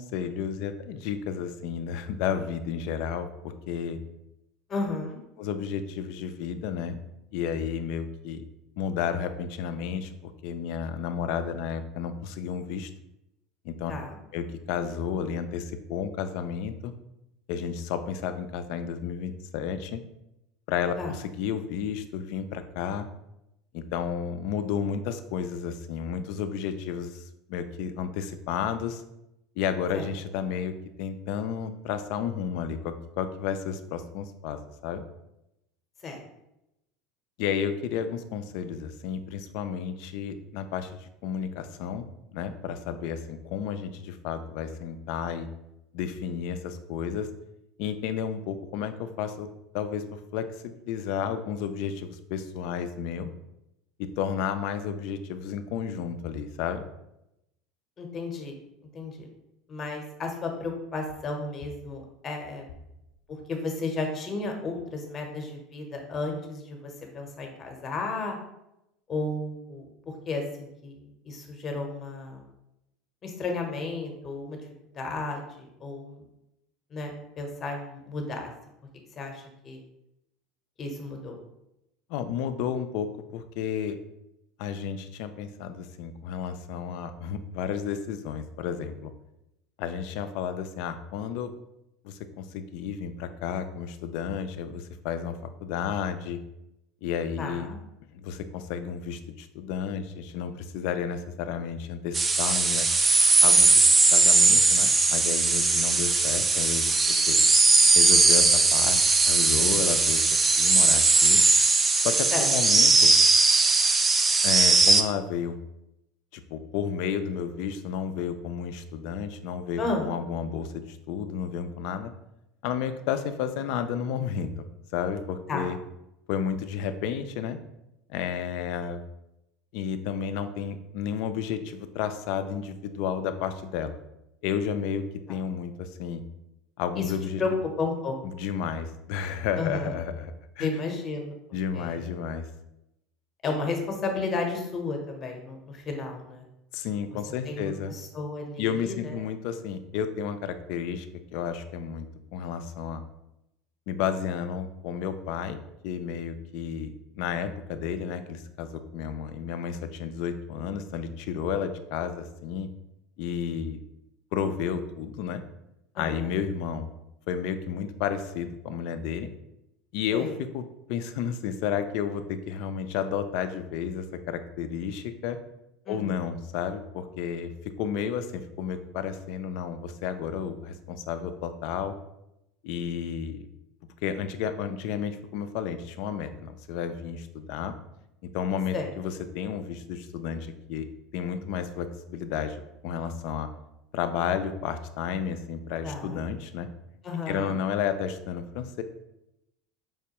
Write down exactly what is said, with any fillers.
Conselhos e até dicas, assim, da da vida em geral, porque Aham. os objetivos de vida, né, e aí meio que mudaram repentinamente, porque minha namorada na época não conseguiu um visto, então Tá. meio que casou ali, antecipou um casamento, e a gente só pensava em casar em dois mil e vinte e sete, para ela Tá. conseguir o visto, vir para cá. Então mudou muitas coisas, assim, muitos objetivos meio que antecipados, e agora a gente Certo. tá meio que tentando traçar um rumo ali, qual que qual que vai ser os próximos passos, sabe? Certo. E aí eu queria alguns conselhos, assim, principalmente na parte de comunicação, né, para saber, assim, como a gente de fato vai sentar e definir essas coisas, e entender um pouco como é que eu faço, talvez, para flexibilizar alguns objetivos pessoais meu e tornar mais objetivos em conjunto ali, sabe? Entendi, entendi. Mas a sua preocupação mesmo é porque você já tinha outras metas de vida antes de você pensar em casar? Ou por que, assim, que isso gerou uma um estranhamento ou uma dificuldade ou, né, pensar em mudar, assim? Por que que você acha que que isso mudou? Ó, mudou um pouco porque a gente tinha pensado, assim, com relação a várias decisões. Por exemplo, a gente tinha falado assim: "Ah, quando você conseguir vir para cá como estudante, aí você faz uma faculdade, e Tá. aí você consegue um visto de estudante, a gente não precisaria necessariamente antecipar, né, algum tipo de casamento, né". Mas aí meio que não deu certo, aí a gente resolveu essa parte, casou, ela veio aqui morar aqui. Só que até o Certo. momento, eh, como ela veio, tipo, por meio do meu visto, não veio como um estudante, não veio com Hã. alguma bolsa de estudo, não veio com nada, ela meio que tá sem fazer nada no momento, sabe, Tá. porque foi muito de repente, né, eh, e também não tem nenhum objetivo traçado individual da parte dela. Eu já meio que Tá. tenho muito, assim, alguns Isso te obje preocupa um pouco? demais. Aham. Eu imagino, Demais, porque demais. é uma responsabilidade sua também no no final, né. Sim, com Você tem uma certeza. pessoa E eu me ali, sinto né. muito assim, eu tenho uma característica que eu acho que é muito com relação a me baseando com meu pai, que meio que na época dele, né, que ele se casou com minha mãe, minha mãe só tinha dezoito anos, então ele tirou ela de casa, assim, e proveu tudo, né. Aí meu Aham. irmão foi meio que muito parecido com a mulher dele, e eu Sei. fico pensando assim: "Será que eu vou ter que realmente adotar de vez essa característica ou não?", Uhum. sabe. Porque ficou meio assim, ficou meio que parecendo: "Não, você agora é o responsável total", e porque antiga antigamente foi como eu falei, a gente tinha uma meta: "Não, você vai vir estudar", então o momento que Certo. você tem um visto de estudante aqui, tem muito mais flexibilidade com relação a trabalho part-time, assim, pra Tá. estudante, né, e querendo ou Aham. não ela ia estar estudando francês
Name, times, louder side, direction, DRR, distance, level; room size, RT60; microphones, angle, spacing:
voice 1, 0.0-4.0 5.4-7.0 7.3-8.4 8.8-12.9 13.6-13.9 14.3-16.9 17.5-20.0 20.7-23.1 23.7-27.2 27.5-29.0 29.6-35.0 37.4-42.0 42.3-45.5 45.9-47.3 47.8-49.5 49.7-53.3 54.0-56.9 82.1-83.1 83.3-84.0 84.6-89.1 89.8-91.5 92.0-96.4 97.0-97.7 98.1-102.9 103.4-103.8 104.1-107.4 107.9-109.0 109.3-111.4 112.0-113.1 114.4-115.6 116.3-122.1 122.6-124.5 124.9-125.8 126.3-127.6 128.1-129.0 129.7-134.0 134.4-135.0 135.3-136.2 136.8-137.4 138.2-140.7 141.5-142.5 146.7-147.9 148.6-151.1 151.3-152.0 152.3-153.0 153.9-155.6 155.8-162.7 163.2-163.8 164.3-165.4 166.0-166.9 167.3-169.3 169.9-170.3 170.5-170.6 170.9-175.4 175.9-177.5 177.8-181.9 182.6-183.5 184.0-187.7 188.2-190.9 191.1-192.6 192.8-193.5 193.9-196.7 197.3-198.8, left 8 dB, 70° left, 10 dB, 0.3 m, -32 dB
voice 2, 4.7-5.2 13.9-14.2 21.0-21.1 29.9-30.1 36.0-36.2 58.0-58.5 58.9-59.3 59.7-62.7 63.5-68.4 69.1-69.9 70.3-72.4 73.2-74.6 74.9-76.2 76.9-77.1 77.4-78.5 79.2-79.8 80.8-81.3 97.4-97.8 109.6-109.9 112.3-112.5 119.8-120.1 125.5-125.7 135.3-135.4 137.0-137.1 137.4-137.5 137.8-138.1 139.6-139.9 140.6-141.3 141.7-142.0 143.4-146.4 147.4-149.2 166.0-166.4 170.1-170.3 175.9-176.2 188.7-188.9 195.8-196.2 197.0-197.5, left 3 dB, 35° left, 3 dB, 0.8 m, -33 dB
sound 1, 102.1-115.0, right 3 dB, 20° right, 0.3 m, -20 dB
4.7 x 2.2 x 2.9 m, 0.87 s
supercardioid pair, 105°, 0 cm